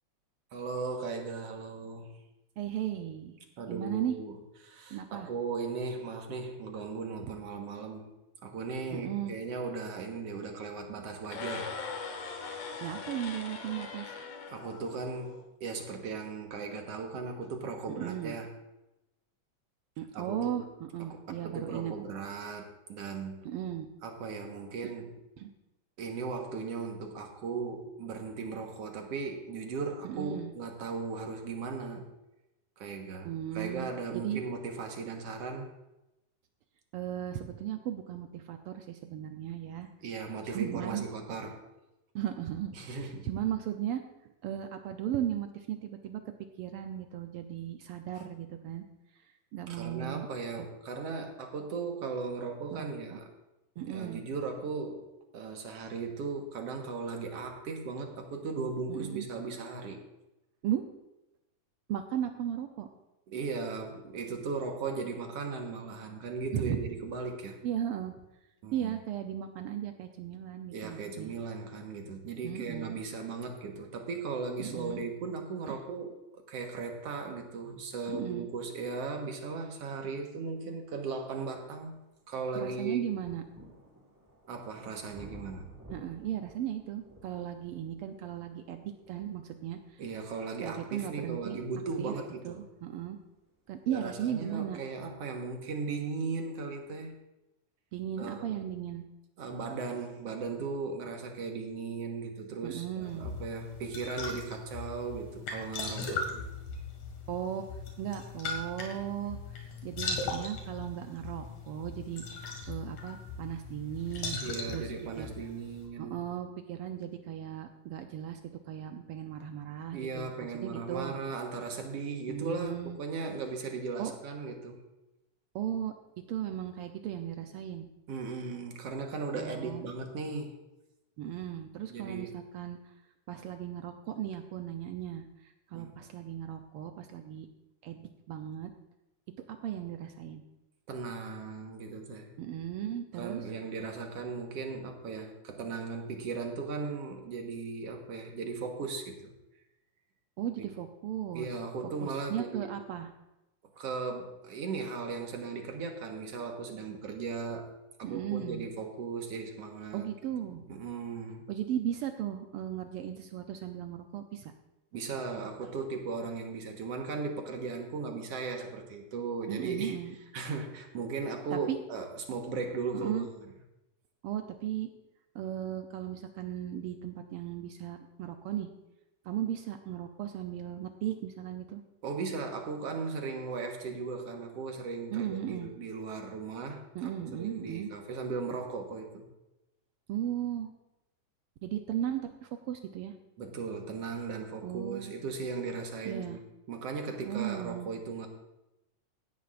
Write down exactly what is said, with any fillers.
Halo Kak Ega, halo. Hei, hei, gimana nih? Aduh, Kenapa? aku ini maaf nih ngeganggu nelpon malam-malam. Aku nih Mm-mm. kayaknya udah ini deh udah kelewat batas wajar. Ya apa yang dilewatin batas? Aku tuh kan ya seperti yang Kak Ega tahu kan aku tuh perokok berat ya. Mm-mm. Mm, Aku tuh Oh, mm-mm. aku, Iya aku tuh baru perokok ingat. berat dan Mm-mm. apa ya mungkin ini waktunya untuk aku berhenti merokok. Tapi jujur aku Mm-mm. nggak tahu harus gimana. Kak Ega, Kak Ega Hmm. ada mungkin Jadi motivasi dan saran? eh, sebetulnya aku bukan motivator sih sebenarnya ya. Iya, motif Cuman, informasi kotor. cuman maksudnya eh, apa dulu nih motifnya tiba-tiba kepikiran gitu, jadi sadar gitu kan? Nggak mau. Karena apa ya? Karena aku tuh kalau ngerokok kan ya, ya Mm-mm. jujur aku eh, sehari itu kadang kalau lagi aktif banget aku tuh dua bungkus bisa Mm-mm. habis sehari. Bu, makan apa ngerokok? Iya, itu tuh rokok jadi makanan malahan kan gitu ya, jadi kebalik ya. Iya, heeh. Iya, Hmm. kayak dimakan aja kayak cemilan gitu Ya kayak maksudnya. cemilan kan gitu. Jadi kayak nggak Mm-mm. bisa banget gitu. Tapi kalau lagi slow day Mm-mm. pun aku ngerokok kayak kereta gitu. Mm-mm. Sebungkus ya bisa lah sehari itu mungkin ke delapan batang. Kalau lagi Rasanya gimana? apa rasanya gimana? Nah, iya rasanya itu. Kalau lagi ini kan, kalau lagi edik kan maksudnya, Iya kalau lagi kayak gitu aktif nggak nih, kalau berhenti lagi butuh aktif banget gitu. gitu. Heeh. Kan, Ya iya rasanya rasanya gimana? kayak apa ya? Mungkin dingin kali teh. Dingin apa yang Eh, dingin? eh, badan badan tuh ngerasa kayak dingin gitu. Terus eh, Mm-mm. apa ya? Pikiran jadi kacau gitu kalau nggak ngerokok. Oh, nggak. Oh, jadi maksudnya kalau nggak ngerokok, jadi eh, apa panas dingin, Iya terus jadi pikir, panas dingin. oh, pikiran jadi kayak nggak jelas gitu, kayak pengen marah-marah Iya, gitu. pengen Maksudnya gitu. marah-marah, antara sedih, gitulah. Hmm. Pokoknya nggak bisa dijelaskan Oh, gitu. oh, itu memang kayak gitu yang dirasain. Mm-mm, karena kan udah edit Oh, banget nih. mm. Terus kalau Jadi, misalkan pas lagi ngerokok nih aku nanyanya, kalau pas mm, lagi ngerokok, pas lagi edik banget, itu apa yang dirasain? tenang gitu teh. Mm, Kan terus, yang dirasakan mungkin apa ya, ketenangan pikiran tuh kan jadi apa ya, jadi fokus gitu. oh jadi fokus. Iya, aku tuh malah Fokusnya ke jadi apa? ke ini hal yang sedang dikerjakan. Misal aku sedang bekerja, aku pun jadi Mm. fokus, jadi Oh semangat gitu. gitu. Oh Mm. jadi bisa tuh eh, ngerjain sesuatu sambil ngerokok bisa. Bisa, aku tuh tipe orang yang bisa. Cuman kan di pekerjaanku nggak bisa ya seperti itu. Jadi Mm-mm, mm-mm. mungkin aku Tapi, eh, smoke break dulu keluar. mm-mm. Oh tapi eh, kalau misalkan di tempat yang bisa ngerokok nih, kamu bisa ngerokok sambil ngetik misalkan gitu. Oh bisa, aku kan sering W F C juga kan. Aku sering kerja di di Mm-mm, luar rumah. Aku mm-mm, sering di mm-mm. kafe sambil merokok kok itu. Oh, jadi tenang tapi fokus gitu ya. Betul, tenang dan fokus. Oh, Itu sih yang dirasain sih. iya. Makanya ketika rokok Oh, itu nggak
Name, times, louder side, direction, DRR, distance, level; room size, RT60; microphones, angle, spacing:
voice 1, 0.5-2.1 3.6-4.4 4.6-8.1 8.4-11.7 14.5-18.5 20.1-20.7 21.0-23.5 24.0-25.1 26.0-32.1 32.8-35.7 40.0-41.6 42.7-43.3 49.7-53.3 53.8-60.0 63.3-67.6 68.6-69.0 70.7-82.0 82.3-83.1 84.5-85.7 90.0-92.6 93.9-97.1 98.2-98.6 99.4-106.5 114.4-116.2 119.9-124.8 128.1-130.6 131.9-132.4 135.7-135.9 140.9-142.3 143.1-149.3 150.6-150.7 151.3-152.8 153.8-157.7 158.0-160.1 160.5-161.4 164.9-170.0 170.3-173.5 182.0-189.2 193.4-196.4 196.7-198.3, right 4 dB, 60° right, 3 dB, 2.2 m, -37 dB
voice 2, 2.6-3.4 3.7-4.2 4.9-5.3 8.9-9.3 12.8-14.1 17.9-18.3 20.0-21.9 23.4-23.9 24.8-24.9 25.4-25.5 30.0-30.5 33.2-34.4 36.9-39.9 40.4-41.1 42.1-44.0 44.4-46.2 46.6-48.8 49.5-50.3 50.6-50.7 52.8-53.2 53.8-54.2 58.9-59.3 60.6-60.9 61.9-62.9 66.5-66.8 67.6-68.1 68.7-71.3 72.4-72.9 74.6-75.1 75.7-75.8 78.1-78.5 82.5-83.4 85.9-90.0 90.6-91.6 92.0-92.1 92.4-93.2 93.7-94.8 97.9-99.0 102.6-103.3 107.3-107.6 108.0-114.4 114.7-115.3 116.0-121.2 122.3-123.0 124.0-124.1 125.5-125.9 126.3-127.9 129.3-129.8 131.2-132.8 133.3-137.5 137.8-138.7 139.5-140.4 142.4-143.5 150.4-151.6 152.0-153.1 158.0-158.7 159.9-160.6 161.5-164.5 169.5-170.1 171.5-171.8 172.9-173.3 174.2-174.9 175.3-178.7 179.2-181.8 185.1-185.7 186.9-187.9 190.1-190.7 191.6-193.1 194.6-195.1 196.0-196.4 197.2-197.9, right 11 dB, 90° right, 6 dB, 1.2 m, -36 dB
sound 1, 11.2-15.4, left 5 dB, 60° left, 2.5 m, -41 dB
sound 2, 81.7-95.7 96.6-96.7, right 1 dB, 10° right, 1.0 m, -56 dB
sound 3, 103.0-115.9, left 3 dB, 80° left, 3.3 m, -39 dB
16.5 x 12.5 x 2.5 m, 0.94 s
omnidirectional pair, 3.4 m